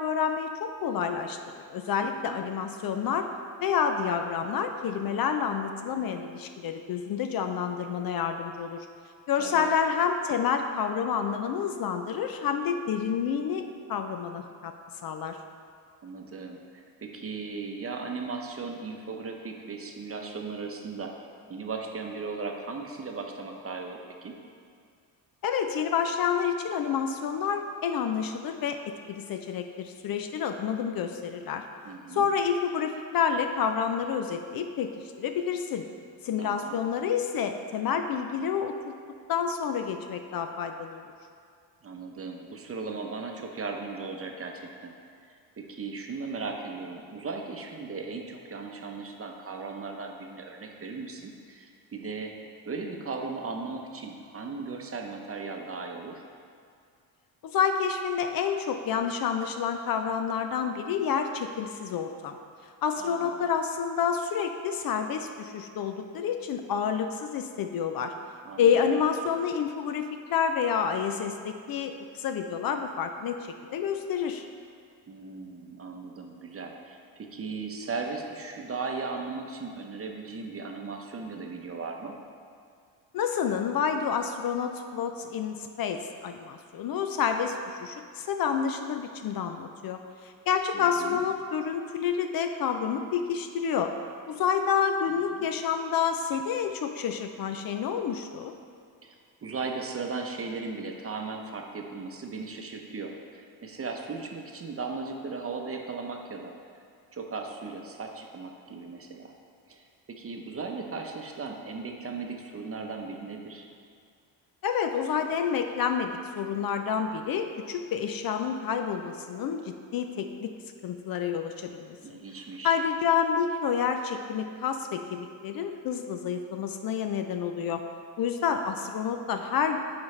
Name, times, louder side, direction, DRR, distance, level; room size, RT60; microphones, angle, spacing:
voice 1, 0.0-1.4 1.7-3.3 3.6-8.9 9.3-14.7 15.0-15.4 25.4-31.6 32.1-34.9 35.2-35.9 36.2-38.9 39.3-41.0 57.4-62.4 62.8-68.1 68.6-74.4 83.1-93.9 94.3-98.5 114.6-120.5 120.8-122.0 122.6-127.8 128.2-129.8, left 7 dB, 50° left, 6 dB, 0.5 m, -29 dB
voice 2, 2.0-2.4 9.4-9.7 16.0-21.1 21.5-24.3 31.8-32.3 36.4-36.8 41.8-44.9 45.2-52.3 52.7-56.2 63.0-63.5 68.4-69.0 75.1-82.1 90.7-91.2 95.3-95.5 99.0-106.6 107.1-109.3 109.7-113.7 122.0-122.8, right 4 dB, 30° right, 2 dB, 0.7 m, -37 dB
9.3 x 4.0 x 3.2 m, 2.2 s
cardioid pair, 80°, 46 cm